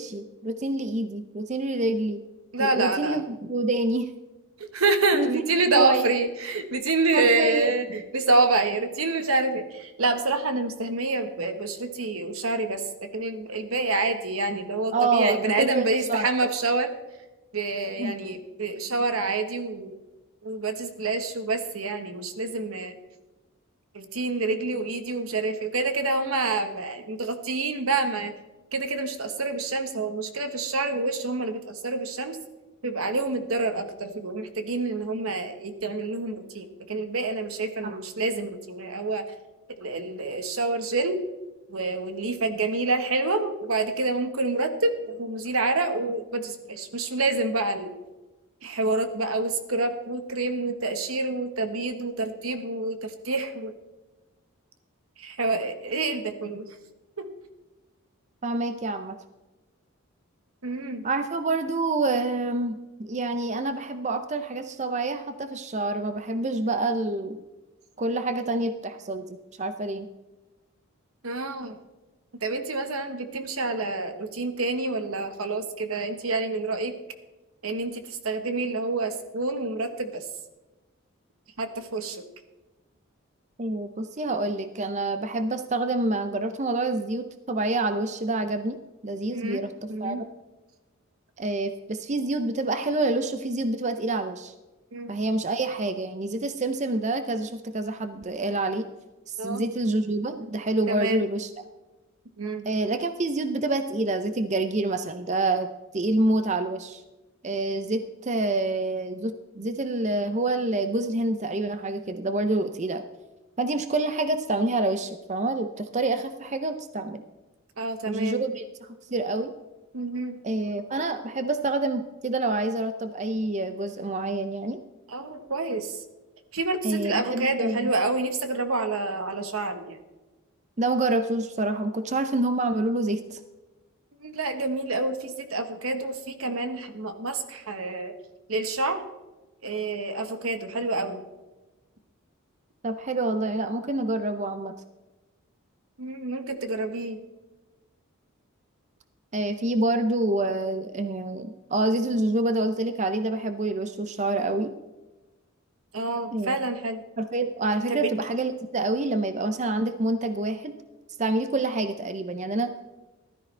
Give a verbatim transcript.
وشي، روتين لايدي، روتين لرجلي، لا لا روتين لا لوداني، روتين روتين لشعري. لضوافري، روتين حرفيا ل- لصوابعي، روتين مش عارف ايه. لا بصراحة أنا مستهمية ببشرتي وشعري بس، لكن ال- الباقي عادي يعني، اللي هو الطبيعي اه البني آدم كده بيستحمى صح. بشاور، ب- يعني بشاور عادي و- وبادي سبلاش وبس، يعني مش لازم روتين لرجلي وايدي ومش عارف ايه. وكده كده هما متغطيين بقى، ما كده كده مش هتأثروا بالشمس. هو المشكلة في الشعر والوش، هما اللي بيتأثروا بالشمس، بيبقى عليهم الضرر اكتر، فبيبقوا محتاجين ان هما يتعمل لهم روتين. لكن الباقي انا مش شايفه انه مش لازم روتين، يعني هو ال- ال- الشاور جل و- والليفه الجميله الحلوه، وبعد كده ممكن مرطب ومزيل عرق وبادي سبلاش. مش لازم بقى الحوارات بقى، وسكراب وكريم وتقشير وتبييض وترطيب وتفتيح و... حو... ايه ده كله؟ فاهماكي عامة. مم. عارفة برضو آم، يعني أنا بحب أكتر الحاجات الطبيعية حتى في الشعر، ما بحبش بقى ال... كل حاجة تانية بتحصل دي، مش عارفة ليه. اه طب انتي مثلا بتمشي على روتين تاني، ولا خلاص كده انتي يعني من رأيك ان انتي تستخدمي اللي هو سكون ومرطب بس حتى في وشك؟ إيه، بصي هقولك، أنا بحب أستخدم، جربت موضوع الزيوت الطبيعية على الوش ده، عجبني لذيذ مم. بيرطب مم. فعلا. آه، بس في زيوت بتبقى حلوة للوش وفي زيوت بتبقى تقيلة على الوش، مم. فهي مش أي حاجة. يعني زيت السمسم ده كذا، شفت كذا حد قال عليه، بس اه زيت الجوجوبا ده حلو برضه كمان. للوش. مم. آه، لكن في زيوت بتبقى تقيلة، زيت الجرجير مثلا ده تقيل موت على الوش. آه، زيت آه، زيت زيت ال- هو جوز الهند تقريبا، أو حاجة كده، ده برضه تقيلة. فانتي مش كل حاجة تستعمليها على وشك، فاهمة؟ بتختاري أخف حاجة وتستعملي. اه الجوجوبا تمام. بينصحوا كتير قوي. مهم. آه، فأنا بحب أستخدم كده لو عايزة أرطب أي جزء معين يعني. اه كويس. في برضه زيت آه، بحب. الافوكادو حلو قوي، نفسي اجربه على على شعري يعني. ده مجربتوش بصراحة، مكنتش عارفة ان هم عملوا له زيت. لا جميل قوي، في زيت افوكادو، وفي كمان م- ماسك ح- للشعر، آه، افوكادو حلو قوي. طب حلو والله، لا ممكن نجربه عامة. مم، ممكن تجربيه. آه، في برضو اه آه، آه، زيت الجوجوبا ده قلت لك عليه، ده بحبه للوش والشعر قوي. اه آه، فعلا حلو. حرفيا. وعلى فكرة بتبقى حاجة تبك. لذيذة قوي لما يبقى مثلا عندك منتج واحد تستعمليه كل حاجة تقريبا. يعني انا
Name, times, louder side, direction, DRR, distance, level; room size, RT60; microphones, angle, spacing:
voice 1, 0.0-2.2 2.6-3.2 3.5-4.1 5.1-5.3 5.7-6.0 7.1-7.7 14.9-16.3 18.0-18.1 37.8-38.0 58.4-59.2 61.0-67.4 68.0-70.1 83.6-88.8 89.0-90.2 91.4-94.5 95.1-98.9 99.4-101.5 102.6-105.7 105.9-107.0 107.4-113.0 113.6-117.2 118.1-119.5 120.4-124.8 126.8-127.9 130.8-133.4 142.8-144.7 149.3-154.7 156.3-156.6 157.2-160.7 161.2-162.7, right 2 dB, 35° right, 9 dB, 0.6 m, -27 dB
voice 2, 2.5-3.2 4.6-16.9 17.5-19.9 20.4-22.9 23.9-28.3 28.7-32.4 32.8-39.2 39.8-41.2 41.7-48.0 48.6-53.7 55.2-56.7 57.2-57.3 60.6-61.1 71.2-71.8 72.4-76.9 77.6-80.3 81.6-82.2 89.3-89.6 89.9-90.2 94.9-95.1 99.4-99.6 100.9-101.2 102.4-102.6 117.8-118.4 119.9-120.4 125.1-126.0 126.5-130.0 134.2-138.1 138.5-139.0 139.6-141.2 146.0-147.2 155.9-157.0 157.9-158.1, right 3 dB, 80° right, 8 dB, 1.3 m, -27 dB
15.0 x 13.0 x 3.3 m, 1.1 s
head